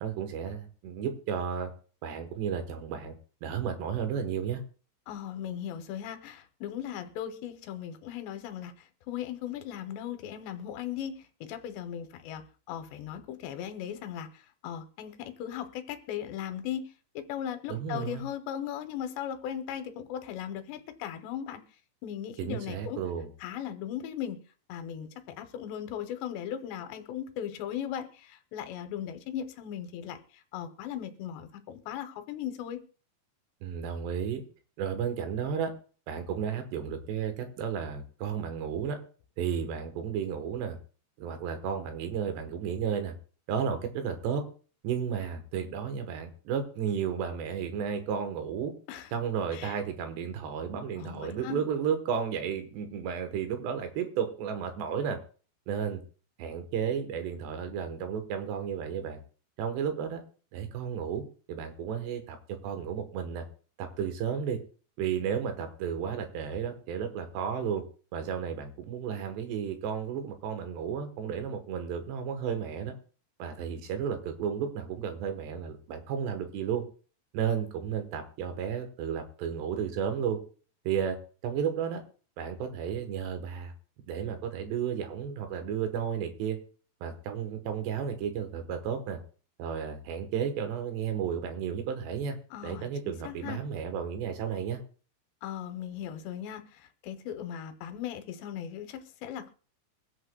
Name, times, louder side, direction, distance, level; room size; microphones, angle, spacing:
voice 1, 0.0-1.7 2.0-3.1 3.4-4.6 17.7-18.3 22.4-23.3 33.6-34.4 34.8-35.7 36.1-39.0 39.4-40.8 41.2-43.1 43.5-44.4 44.8-48.7 49.1-55.2 55.7-56.0 56.4-59.2 59.6-60.2 60.5-62.4 62.6-63.4 63.8-64.6 65.0-67.8 68.1-73.0 73.4-76.8 77.3-80.4 80.8-81.2 81.4-82.0 82.4-83.7 84.1-86.6 87.0-89.2 89.6-92.4 92.6-94.8, right 7 dB, 75° right, 3.3 m, -33 dB
voice 2, 5.1-21.6 22.0-23.0 23.4-24.4 24.7-32.8 48.9-49.1 49.5-49.7 51.0-51.6 92.5-93.6 95.4-99.5, left 10 dB, 85° left, 3.0 m, -38 dB
24.0 x 8.0 x 2.2 m
omnidirectional pair, 5.0 m